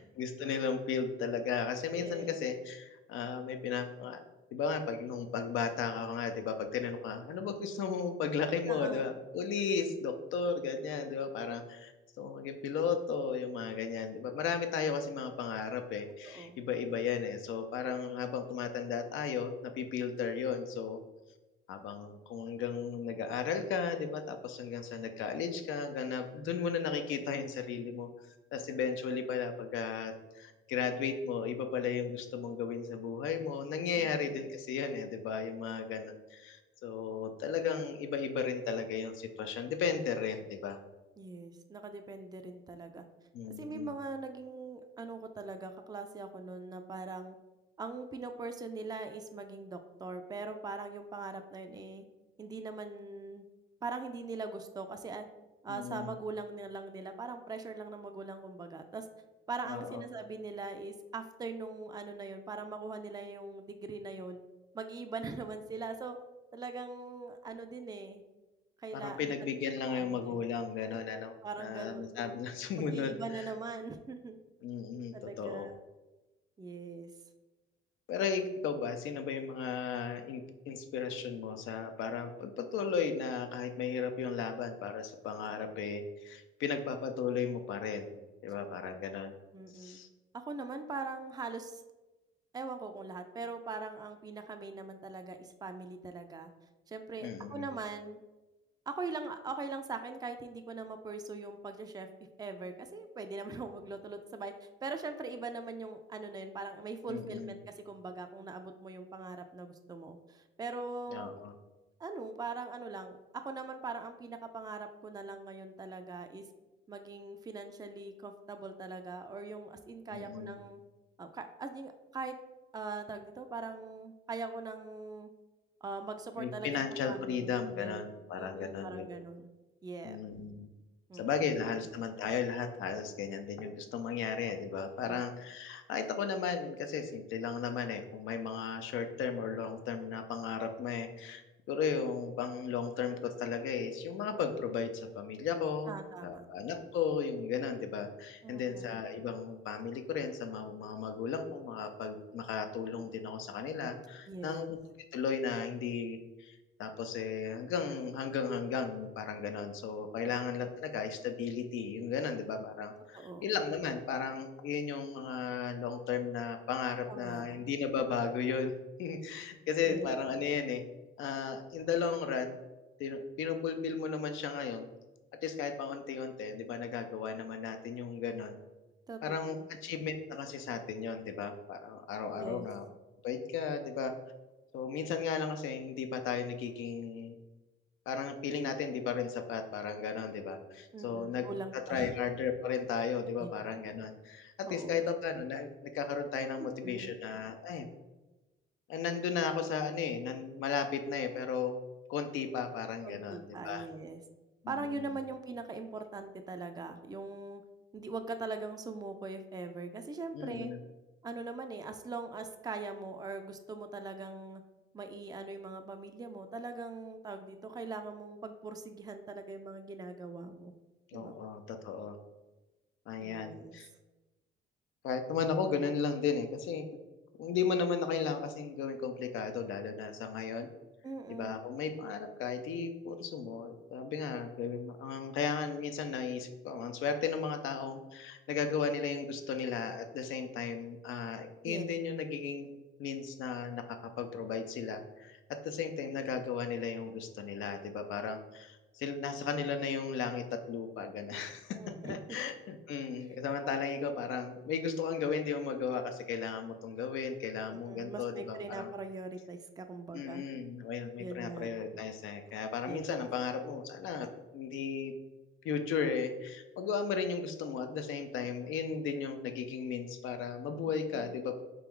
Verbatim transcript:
Gusto nilang field talaga kasi minsan kasi, ah, may pinapa 'di ba nga 'pag nung 'pag bata ka nga 'di ba 'pag tinanong ka, "Ano ba gusto mo paglaki mo?" 'Di Oo. ba, "Pulis, doktor," ganyan 'di ba parang gusto mo maging piloto, yung mga ganyan 'di ba. Marami tayo kasing mga pangarap, eh, Totoo. iba-iba yan, eh. So, parang habang tumatanda tayo nafi-filter yun. So, habang kung hanggang nag-aaral ka 'di ba tapos hanggang sa nag-college ka hanggang na dun mo na nakikita yung sarili mo. Tas eventually pala pagka graduate mo iba pala yung gusto mong gawin sa buhay mo. Nangyayari din kasi yun, eh, 'di ba yung mga gano'n. So, talagang iba-iba rin talaga yung sitwasyon, depende rin 'di ba? Yes, nakadepende rin talaga. Kasi may Mm. mga naging ano ko talaga kaklase ako nun na parang ang pino-pursue nila is maging doktor, pero parang yung pangarap na yun, eh, hindi naman parang hindi nila gusto kasi, ah, ah, sa Mm. magulang na lang nila parang pressure lang ng magulang kumbaga. Tas parang ang Oo. sinasabi nila is after nung ano na yun parang makuha nila yung degree na yun, mag-iiba na naman sila. So, talagang ano din, eh, Parang kaila pinagbigyan lang yung pinagtiwalaan, eh. magulang gano'n ano, Parang na gano'n na nasabi na sumunod. mag-iiba na naman. Mm, totoo. Talaga, yes. Pero ikaw ba, sino ba yung mga in inspirasyon mo sa parang pagpatuloy na kahit mahirap yung laban para sa pangarap, eh, pinagpapatuloy mo pa rin, 'di ba parang gano'n? Mm. Ako naman parang halos ewan ko kung lahat, pero parang ang pinaka-main naman talaga is family talaga. Siyempre ako Mm. naman, okey lang okey lang sa'kin kahit hindi ko na ma-pursue yung pagche-chef if ever kasi puwede naman akong magluto-luto sa bahay. Pero siyempre iba naman yung ano na yun, parang may fulfillment Mm. kasi kumbaga kung naabot mo yung pangarap na gusto mo. Pero Oo. ano, parang ano lang, ako naman parang ang pinakapangarap ko na lang ngayon talaga is maging financially comfortable talaga or yung as in kaya ko Mm. ng, ah, ka as in kahit, ah, tawag dito, parang kaya ko ng, ah, mag-support May talaga sa financial family freedom ko. gano'n, parang Mm, gano'n parang 'di ba? gano'n. Yeah. Mm. Mm. Sabagay na halos naman tayo lahat halos ganyan din yung gustong mangyari, eh, 'di ba? Parang kahit ako naman kasi simple lang naman, eh, kung may mga short term or long term na pangarap mo, eh, siguro yung pang long term ko talaga is yung makapag-provide sa pamilya ko, Ah, sa tama. anak ko, yung gano'n 'di ba? And then Mm. sa ibang family ko rin, sa mga mga magulang ko makapag makatulong din ako sa kanila ng Yes. tuloy-tuloy na hindi tapos, eh, hanggang hanggang-hanggang parang gano'n. So, kailangan lang talaga stability yung gano'n 'di ba parang Totoo. yun lang naman, parang yun yung mga long term na pangarap na Pangarap. hindi nababago yun. Kasi Yes. parang ano yan, eh, ah, in the long run pinu finu-fulfill mo naman siya ngayon, at least kahit paunti-unti 'di ba nagagawa naman natin yung gano'n. Parang Totoo. achievement na kasi sa'tin yun 'di ba? Parang araw-araw Yes. na provide ka 'di ba? So, minsan nga lang kasi hindi pa tayo nagiging parang feeling natin hindi pa rin sapat parang gano'n 'di ba? So, Mm, kulang pa. nagta-try harder pa rin tayo 'di ba Yes. parang gano'n. At least Oo. kahit papaano na nagkakaroon tayo ng Mm. motivation na, ay ah, nandun na ako sa ano, eh, nan malapit na, eh, pero konti pa parang Konti gano'n 'di pa, ba? yes. Parang yun Mm. naman yung pinakaimportante talaga, yung hindi 'wag ka talagang sumuko if ever. Kasi siyempre Mm. ano naman, eh, as long as kaya mo or gusto mo talagang mai-ano yung mga pamilya mo, talagang tawag dito, kailangan mong pagpursigihan talaga yung mga ginagawa mo, 'di ba? Oo, totoo. Ayan. Yes. Kahit naman ako gano'n lang din, eh, kasi kung hindi mo naman na kailangan kasing gawing komplikado lalo na sa ngayon, 'di ba? Mm. Kung may pangarap ka, eh, di pursue mo. Sabi nga gawin mo ang kaya nga minsan naiisip ko ang swerte ng mga taong nagagawa nila yung gusto nila at the same time, ah, Yes. yun din yung nagiging means na nakakapag-provide sila. At the same time nagagawa nila yung gusto nila 'di ba parang sil nasa kanila na yung langit at lupa gano'n. Mm. Mm, samantalang ikaw parang may gusto kang gawin 'di mo magawa kasi kailangan mo 'tong gawin, kailangan mong Mm, mas gan'to 'di may ba parang prina-prioritize ka kumbaga, mm, may may yun nga. prina-prioritize, eh, kaya parang minsan ang Yes. pangarap mo sana hindi future, eh, magawa mo rin yung gusto mo at the same time yun din yung nagiging means para mabuhay ka 'di ba?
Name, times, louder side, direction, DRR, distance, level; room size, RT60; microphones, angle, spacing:
voice 1, 0.0-4.2 4.5-11.9 12.2-21.0 21.7-28.1 28.5-40.8 43.3-43.9 55.7-56.2 59.7-60.0 68.9-73.5 74.6-75.7 78.1-89.3 89.7-90.1 97.2-97.7 107.1-107.5 111.1-111.5 120.1-120.5 126.4-129.1 130.0-130.7 131.1-146.0 146.2-154.8 155.1-170.8 171.2-172.6 173.0-174.9 175.4-178.6 179.2-182.8 183.2-184.1 184.7-187.3 188.1-191.5 191.7-197.9 198.9-201.8 202.1-203.9 204.6-205.1 210.3-210.8 221.1-222.2 223.1-223.9 225.0-226.9 227.4-230.7 231.3-258.9 260.1-265.1 265.6-271.6, left 6 dB, 85° left, 8 dB, 0.5 m, -35 dB
voice 2, 1.9-2.4 8.7-9.1 16.3-16.6 34.0-34.4 41.2-43.0 43.6-47.4 47.8-52.1 52.4-53.5 53.8-55.3 55.6-59.1 59.5-64.4 64.7-66.2 66.5-68.2 68.8-69.3 69.9-70.5 70.9-72.4 72.8-74.4 75.1-75.7 76.6-77.1 89.5-90.0 90.3-91.8 92.5-96.5 96.9-98.2 98.9-102.1 102.4-111.3 112.0-116.4 116.9-120.8 121.2-122.3 122.7-125.3 125.8-128.0 128.4-129.5 129.8-130.2 131.1-131.5 131.8-131.9 135.1-135.2 145.9-146.5 148.4-148.9 154.3-154.6 160.2-160.7 163.1-163.5 167.1-167.5 169.8-170.1 179.1-179.7 182.3-182.7 190.9-192.1 193.4-193.5 194.7-195.0 196.6-197.1 203.0-204.2 204.7-207.6 207.9-210.7 211.2-214.6 214.9-220.7 221.1-221.4 223.2-223.7 231.0-231.6 241.6-241.8 251.7-252.4 257.7-260.4 261.2-261.7 262.8-263.2 268.6-268.8 271.1-271.3, right 3 dB, 20° right, 7 dB, 0.4 m, -42 dB
3.8 x 3.0 x 4.5 m, 1.1 s
cardioid pair, 90°, 20 cm